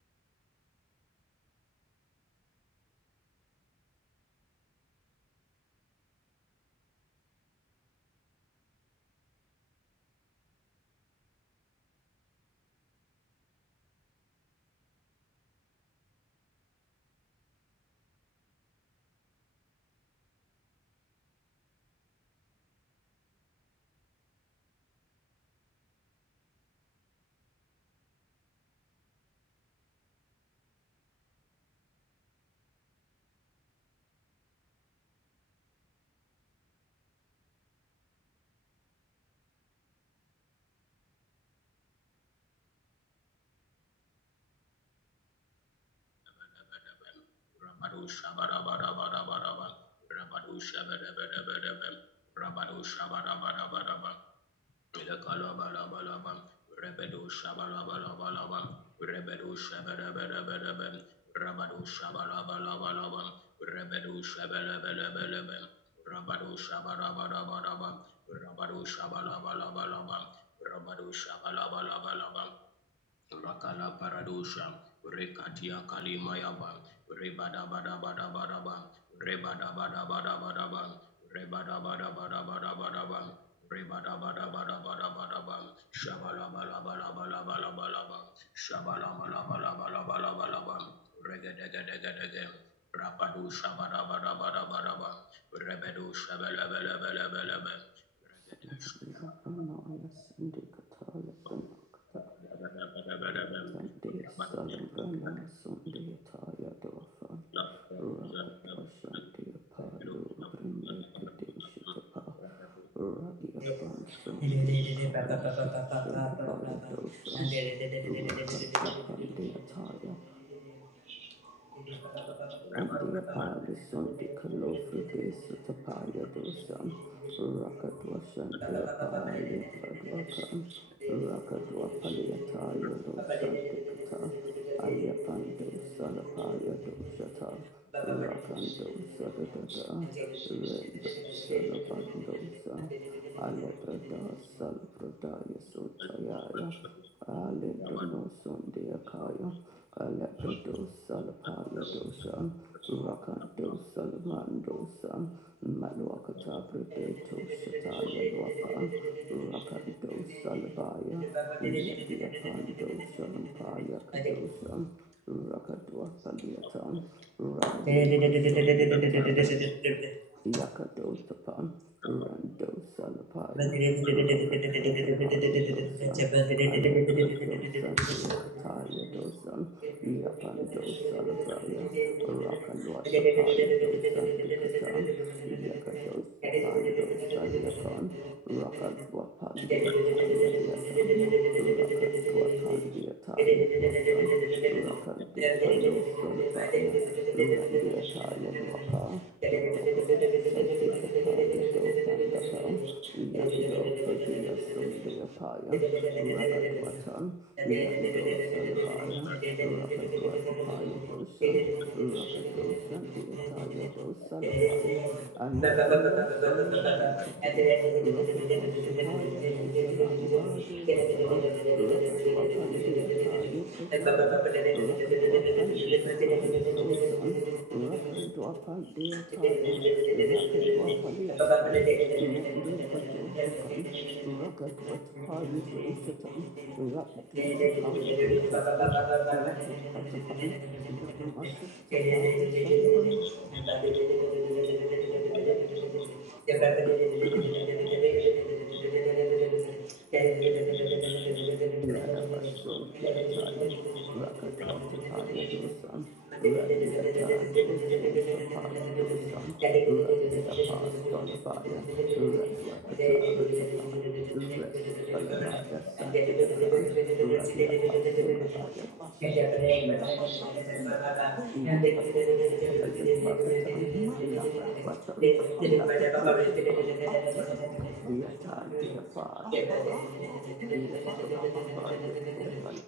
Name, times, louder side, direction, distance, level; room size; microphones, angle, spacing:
voice 1, 46.6-47.1 47.6-49.7 50.1-52.0 52.4-54.2 54.9-56.4 56.7-61.0 61.3-63.3 63.6-65.7 66.1-68.0 68.3-70.3 70.6-72.5 73.3-81.0 81.3-83.3 83.7-92.6 92.9-95.2 95.5-97.8 98.3-99.4 100.2-100.3 101.6-101.7 102.1-103.8 104.2-104.6 105.1-105.3 107.5-108.0 108.3-108.9 109.1-109.3 109.8-110.2 110.4-110.5 110.9-111.2 111.6-111.9 112.4-112.5 112.8-112.9 114.4-114.5 122.6-123.5 141.2-141.4 141.8-141.9 146.0-146.1 146.5-146.7 147.8-148.1 149.2-149.3 151.8-152.0 153.6-153.7 156.3-156.6 166.6-167.1 168.0-168.2 168.9-169.3 172.0-172.3 173.7-174.1 174.8-175.0 187.7-187.8 189.8-190.0 197.0-197.1 200.1-200.3 200.9-201.0 209.1-209.4 212.7-212.8 216.1-216.2 217.1-217.3 222.5-222.6 228.1-228.3 229.0-229.1 229.7-229.9 230.3-231.0 232.9-233.2 238.0-238.6 238.9-239.0 242.8-243.8 245.1-245.6 247.2-248.3 248.7-248.8 250.7-251.5 251.8-252.0 252.6-252.8 253.1-254.1 254.6-254.8 262.8-263.0 265.3-266.0 270.7-270.8 273.4-273.5 274.8-274.9 280.1-280.5 281.0-281.4 281.9-282.0 282.6-282.7, left 5 dB, 60° left, 0.7 m, -39 dB
voice 2, 99.5-100.0 100.4-100.5 104.6-104.7 105.0-105.4 108.0-108.1 110.6-111.0 113.0-113.3 116.1-116.2 116.5-116.8 118.1-118.2 118.8-118.9 119.4-119.5 122.8-123.5 123.9-124.1 124.5-125.3 126.1-126.2 126.8-126.9 127.4-127.6 128.4-128.8 129.1-129.6 130.1-130.2 130.5-130.6 131.1-131.4 131.7-132.2 132.6-132.9 133.4-133.6 134.8-135.4 136.0-136.2 136.7-136.8 138.1-138.7 139.2-139.5 139.9-140.1 140.5-140.8 141.5-141.6 142.7-142.8 143.4-144.0 144.6-144.7 145.2-145.3 146.2-146.7 147.3-147.7 148.0-148.2 148.5-148.6 149.4-149.5 150.0-150.2 150.4-151.6 152.4-152.5 152.9-153.1 153.6-153.7 154.0-154.4 155.2-155.3 155.7-155.9 156.5-157.0 158.2-158.5 158.7-158.9 159.3-159.5 160.4-161.2 161.6-161.9 162.4-162.6 163.2-163.3 163.9-164.0 164.7-164.8 165.3-165.5 165.9-166.1 166.8-167.0 167.4-167.6 167.9-168.0 168.5-168.9 169.1-169.5 170.5-170.7 171.0-171.2 171.6-171.7 172.1-172.2 173.3-173.7 174.1-174.3 176.2-176.3 176.7-177.0 177.5-177.6 177.8-177.9 178.7-179.1 179.5-179.7 180.1-180.5 180.8-180.9 181.5-181.9 182.3-182.4 182.8-183.0 183.4-183.5 184.2-184.3 184.9-185.1 187.4-188.1 188.5-189.2 191.0-191.8 192.3-192.5 193.5-194.3 194.7-194.9 195.7-196.3 196.8-196.9 197.4-198.0 198.4-198.5 199.1-199.2 200.5-200.9 201.5-201.6 202.1-202.2 202.6-202.8 203.2-203.3 203.7-205.8 206.2-206.4 207.1-207.3 207.7-208.6 209.0-209.3 209.6-209.8 210.2-210.3 210.8-210.9 211.2-211.6 212.0-212.2 212.5-213.2 213.5-214.5 214.8-215.0 215.4-217.1 217.5-217.7 218.0-218.2 218.6-218.7 219.0-219.4 219.8-220.9 221.3-221.4 221.8-222.0 222.4-224.4 224.7-225.0 225.3-225.8 226.4-227.4 227.7-229.8 230.1-231.3 231.7-231.8 232.2-232.8 233.1-233.3 233.8-233.9 234.3-235.0 235.3-235.9 236.4-236.5 236.8-237.0 237.4-237.5 237.8-238.4 238.8-238.9 239.3-239.5 240.4-240.5 241.2-241.5 242.1-242.3 242.6-243.2 247.3-247.5 251.8-252.2 252.7-252.9 253.4-253.7 254.1-254.3 254.7-254.8 255.3-255.4 255.9-256.0 256.4-258.2 259.4-259.5 259.9-260.1 261.1-261.8 262.2-262.4 263.4-263.5 264.3-264.7 265.1-265.8 266.4-266.5 266.7-266.9 267.2-268.7 269.8-270.5 270.8-270.9 271.4-271.7 272.8-272.9 273.2-273.3 273.7-275.3 275.6-276.3 276.8-277.5 278.1-278.5 279.2-280.0 280.3-280.4 280.7-281.4, right 1 dB, 15° right, 0.4 m, -37 dB
voice 3, 114.1-116.9 117.2-119.0 120.3-122.6 122.9-123.4 124.2-124.3 124.5-125.0 126.4-127.4 127.7-128.1 128.6-129.7 130.0-130.5 131.0-132.8 133.2-133.6 134.0-135.3 135.7-136.7 137.3-137.4 137.9-139.3 139.7-140.7 141.0-141.8 142.1-142.2 142.9-143.4 151.8-152.0 156.9-157.1 157.7-159.6 160.1-160.5 161.3-163.0 164.1-164.3 167.9-170.1 173.5-177.5 177.8-178.6 179.8-182.5 183.0-186.1 186.4-188.9 189.7-192.8 193.4-195.0 195.4-199.0 199.4-205.2 205.7-207.0 207.6-211.1 211.4-213.9 214.4-215.3 215.5-228.2 229.1-234.5 234.8-236.8 237.4-243.2 243.5-252.6 252.9-255.7 256.3-261.4 261.6-265.6 266.0-268.9 269.2-274.9 275.2-278.3 278.7-278.9 279.5-282.7, right 4 dB, 35° right, 1.3 m, -29 dB
8.7 x 4.2 x 6.5 m
head